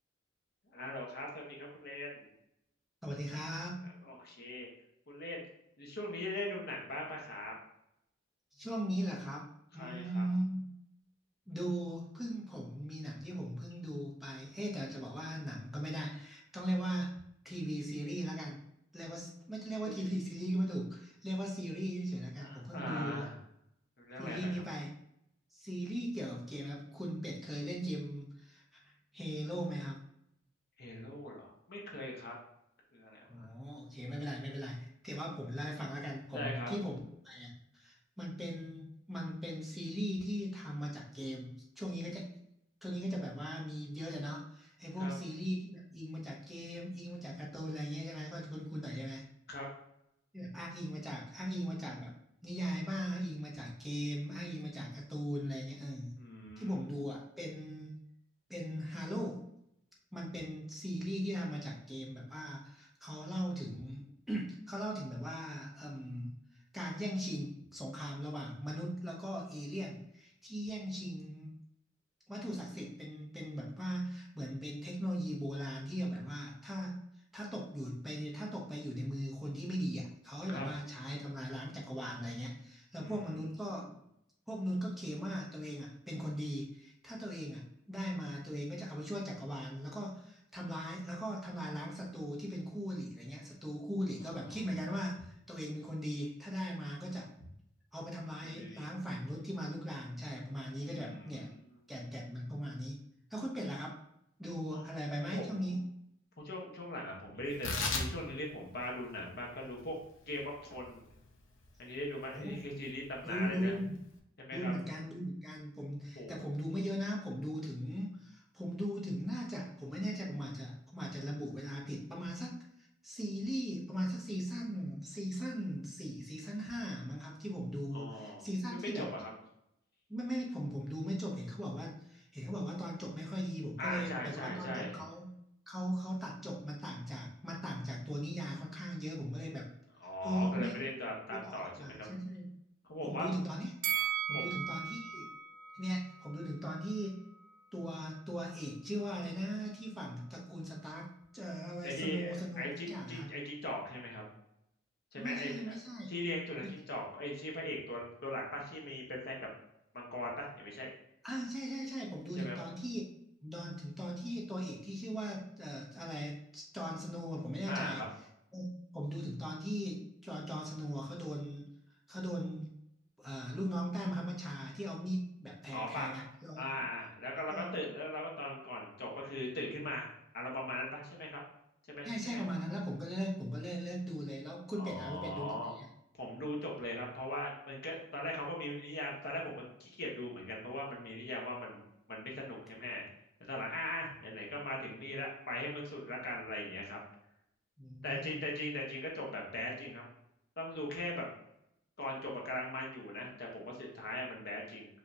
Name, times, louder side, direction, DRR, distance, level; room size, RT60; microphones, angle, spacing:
voice 1, 0.6-2.3 4.0-4.7 5.1-5.4 5.8-7.5 9.8-10.3 19.8-19.9 22.4-23.4 24.0-24.5 30.8-32.3 32.9-33.5 36.3-36.7 45.0-45.1 49.5-49.7 56.2-57.0 80.5-80.7 83.0-83.3 94.2-94.7 98.4-98.8 100.8-101.6 104.7-104.8 105.3-105.7 106.4-110.0 110.3-111.0 111.8-113.7 114.4-114.7 116.2-116.3 127.9-129.3 133.8-135.0 140.0-142.1 142.8-143.3 144.3-144.6 151.8-154.2 155.1-155.7 156.1-159.5 159.9-160.9 162.4-162.6 167.7-168.1 175.7-176.1 176.6-180.1 180.3-181.4 181.9-182.4 184.8-185.7 186.2-193.1 193.5-197.0 198.0-200.0 200.6-201.3 202.0-204.9, left 1 dB, 55° left, -1 dB, 1.1 m, -40 dB
voice 2, 3.0-3.8 8.5-9.5 9.7-10.7 11.5-17.1 17.4-18.6 18.9-23.3 24.2-24.9 25.5-30.0 33.3-37.0 37.2-37.5 37.8-42.3 42.8-49.2 50.3-52.1 52.4-56.2 56.6-58.0 58.5-59.4 60.1-66.3 66.7-71.6 72.3-77.0 77.3-83.9 84.5-97.3 97.9-101.5 101.9-103.0 103.3-104.0 104.4-105.8 112.3-112.6 113.2-113.9 114.5-122.6 123.0-129.1 130.1-135.3 135.7-139.7 140.2-140.8 141.3-142.5 143.0-143.7 144.3-145.3 145.7-147.2 147.7-153.3 155.2-156.1 156.6-156.7 161.2-163.0 163.4-168.0 168.5-168.7 168.9-171.7 172.1-172.7 173.2-176.8 177.5-177.7 182.0-185.9 197.8-198.4, equal, ahead, -4 dB, 0.8 m, -39 dB
Tearing, 107.5-114.2, left 3 dB, 90° left, 0.8 m, -41 dB
Bell, 143.8-147.0 147.4-147.5, right 9 dB, 50° right, 0.4 m, -37 dB
5.0 x 2.9 x 2.8 m, 0.76 s
head